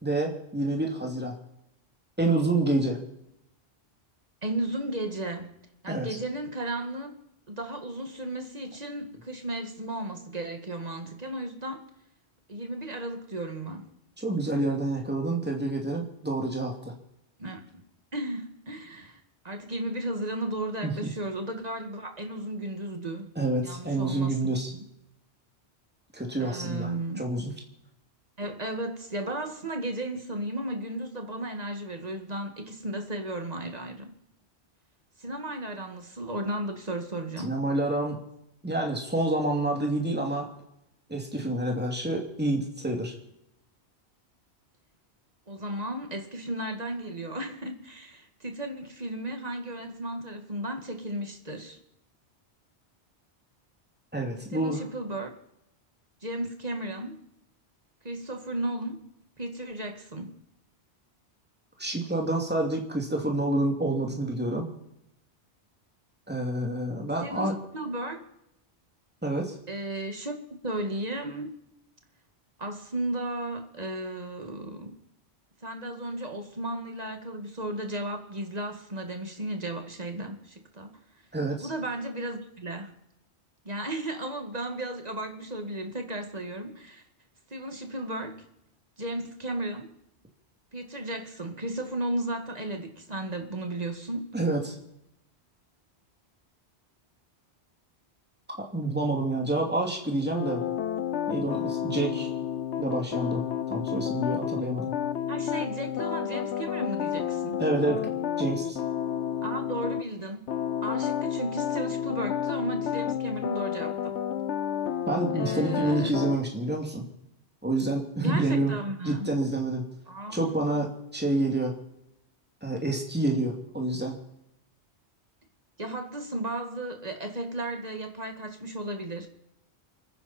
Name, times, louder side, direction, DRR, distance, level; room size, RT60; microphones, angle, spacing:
voice 1, 0.0-1.4 2.2-3.0 5.9-6.1 14.2-16.7 20.8-21.1 23.4-24.7 26.1-26.9 27.2-27.5 37.4-38.2 38.6-40.5 41.1-43.1 54.1-54.8 61.8-64.7 66.3-67.6 69.2-69.5 81.3-81.7 94.3-94.7 98.6-100.6 101.3-102.3 102.8-104.9 107.6-108.1 108.4-108.8 115.1-117.1 117.6-118.7 119.0-119.8 120.3-121.8 122.6-124.2, right 2 dB, 10° right, 1 dB, 2.6 m, -28 dB
voice 2, 4.4-5.5 5.8-7.1 7.5-11.8 12.5-13.9 17.4-17.8 18.1-23.3 23.6-24.8 26.4-27.3 28.4-34.1 35.2-37.6 45.5-51.8 54.5-55.3 56.2-57.2 58.0-59.0 59.4-60.3 67.2-68.2 69.7-70.3 70.6-71.5 72.6-74.9 75.6-81.0 81.6-82.9 83.6-87.0 87.5-88.4 89.0-89.9 90.7-94.3 105.3-107.6 109.4-110.5 110.8-114.2 115.3-116.1 118.2-119.3 120.1-120.8 125.8-129.3, right 1 dB, 35° right, 5 dB, 2.2 m, -34 dB
sound 1, 100.3-110.0 110.5-116.4, left 9 dB, 90° left, 1.1 m, -31 dB
29.5 x 10.0 x 4.4 m, 0.81 s
omnidirectional pair, 1.1 m